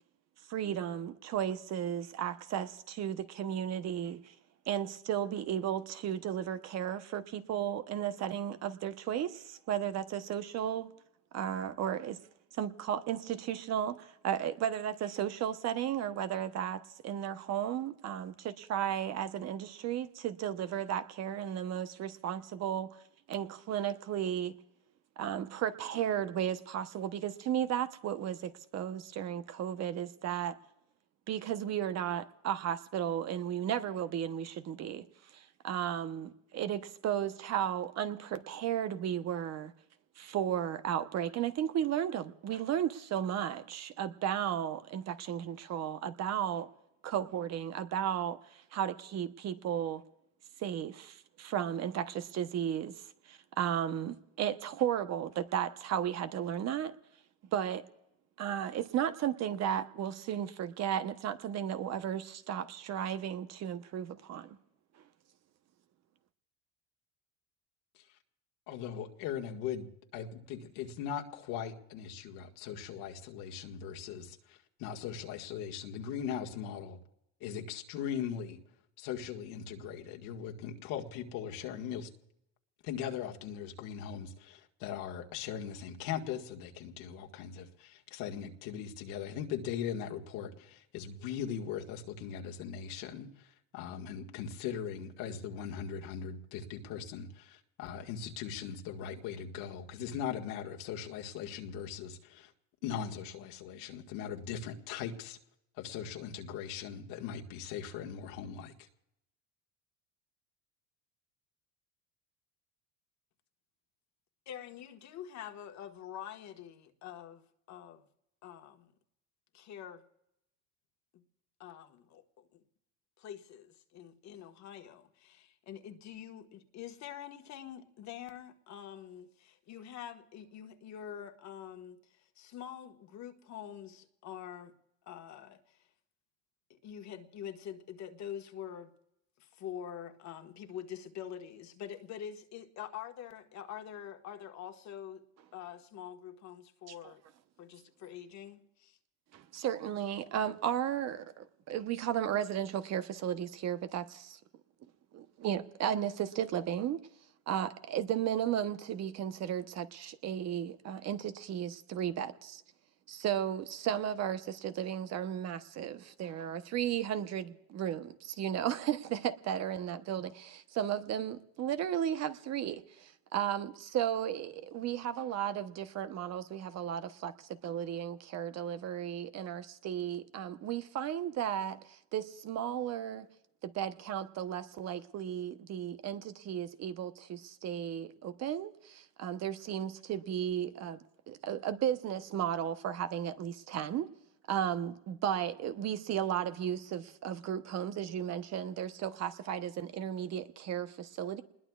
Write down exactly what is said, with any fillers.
freedom, choices, access to the community, and still be able to deliver care for people in the setting of their choice, whether that's a social uh, or is some call institutional, uh, whether that's a social setting or whether that's in their home, um, to try as an industry to deliver that care in the most responsible and clinically um, prepared way as possible. Because to me, that's what was exposed during COVID, is that because we are not a hospital and we never will be and we shouldn't be, um, it exposed how unprepared we were for outbreak. And I think we learned a, we learned so much about infection control, about cohorting, about how to keep people safe from infectious disease. Um, it's horrible that that's how we had to learn that, but uh, it's not something that we'll soon forget, and it's not something that we'll ever stop striving to improve upon. Although, Erin, I would, I think it's not quite an issue about social isolation versus not social isolation. The greenhouse model is extremely socially integrated. You're working, twelve people are sharing meals together. Often there's green homes that are sharing the same campus, so they can do all kinds of exciting activities together. I think the data in that report is really worth us looking at as a nation, um, and considering as the one hundred, one hundred fifty person uh, institutions the right way to go, because it's not a matter of social isolation versus non-social isolation. It's a matter of different types of social integration that might be safer and more home-like. Erin, you do have a, a variety of, of um, care um, places in, in Ohio. And do you, is there anything there? Um, you have, you, your um, small group homes are, uh, you had, you had said that those were for um, people with disabilities, but but is it, are there are there are there also uh, small group homes for for just for aging? Certainly. Um, our, we call them residential care facilities here, but that's, you know, an assisted living. Uh, the minimum to be considered such a uh, entity is three beds. So some of our assisted livings are massive. There are three hundred rooms, you know, that, that are in that building. Some of them literally have three. Um, so we have a lot of different models. We have a lot of flexibility in care delivery in our state. Um, we find that the smaller the bed count, the less likely the entity is able to stay open. Um, there seems to be a, a, a business model for having at least ten. Um, but we see a lot of use of, of group homes, as you mentioned. They're still classified as an intermediate care facility.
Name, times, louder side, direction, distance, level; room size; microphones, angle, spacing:
voice 1, 0.5-4.3 4.7-10.9 11.3-12.2 12.6-22.9 23.3-24.6 25.2-30.6 31.3-35.1 35.3-39.7 40.2-46.7 47.0-50.0 50.6-53.0 53.3-56.9 57.5-57.8 58.4-64.6 149.3-154.4 155.1-157.0 157.5-162.6 163.1-183.3 183.6-191.0 191.3-194.1 194.5-201.4, right 10 dB, 50° right, 1.0 m, -34 dB
voice 2, 68.7-69.9 70.1-77.0 77.4-78.6 79.0-82.1 82.8-102.5 102.8-105.4 105.8-108.9, left 8 dB, 75° left, 1.8 m, -39 dB
voice 3, 114.4-118.0 118.4-118.9 119.5-120.0 121.1-121.2 121.6-122.6 123.2-134.7 135.1-135.9 136.7-138.9 139.4-145.2 145.5-147.2 147.6-149.0, left 9 dB, 55° left, 1.5 m, -46 dB
28.5 x 20.5 x 2.4 m
supercardioid pair, 100°, 33 cm